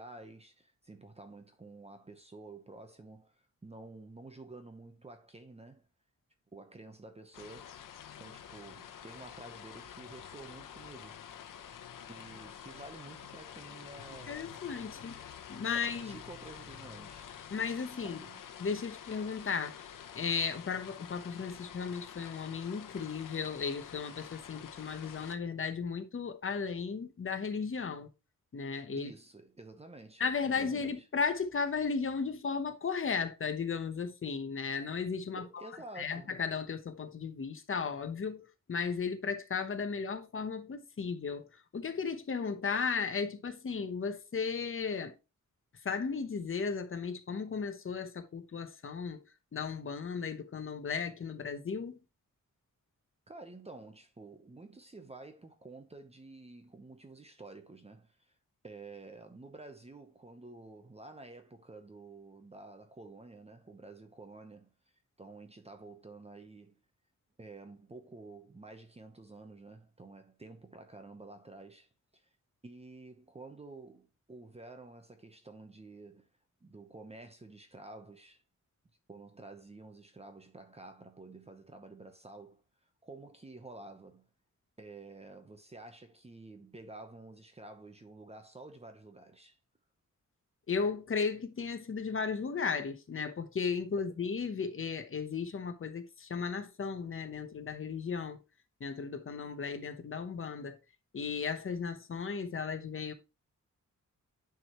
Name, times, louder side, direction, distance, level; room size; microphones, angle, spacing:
voice 1, 0.0-5.9 6.5-7.8 8.2-11.2 12.1-14.6 15.7-17.3 18.0-18.5 29.0-31.1 35.4-36.3 53.3-58.3 58.6-64.7 65.2-66.8 67.4-72.3 72.6-76.3 76.6-78.4 79.1-84.3 84.8-89.6 94.0-94.2, right 2 dB, 20° right, 0.8 m, -50 dB
sound 1, 7.3-25.4, left 9 dB, 85° left, 0.8 m, -48 dB
voice 2, 14.3-15.1 15.5-16.2 17.5-18.2 18.6-19.8 20.1-28.1 28.5-29.1 30.2-35.7 36.0-45.1 45.8-49.2 49.5-52.0 90.7-98.4 98.8-100.8 101.1-103.1, left 5 dB, 40° left, 1.0 m, -35 dB
9.6 x 4.7 x 3.0 m
wide cardioid pair, 140°, 31 cm